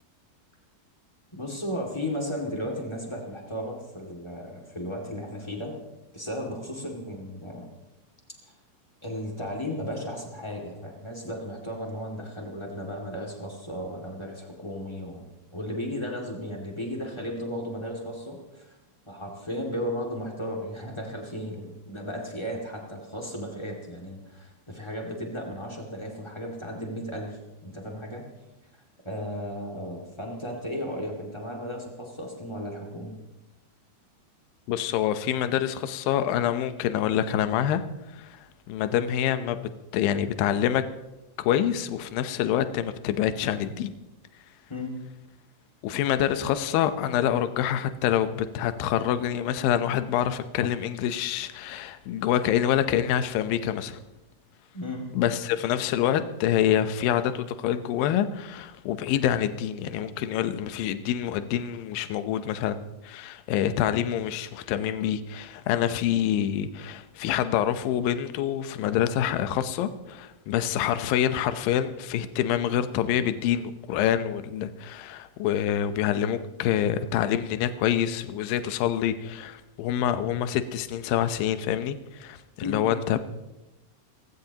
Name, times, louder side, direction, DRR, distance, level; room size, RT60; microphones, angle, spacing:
voice 1, 1.3-5.8 6.1-7.7 9.0-18.8 19.1-28.2 29.0-33.2 44.7-44.9 54.7-55.0 82.6-82.9, equal, 40° left, -1 dB, 0.4 m, -35 dB
voice 2, 34.7-37.8 38.1-38.4 38.7-40.8 41.4-43.9 45.8-54.0 55.1-62.8 63.0-83.2, left 10 dB, 75° left, 10 dB, 2.3 m, -26 dB
29.0 x 16.0 x 2.9 m, 1.0 s
omnidirectional pair, 4.8 m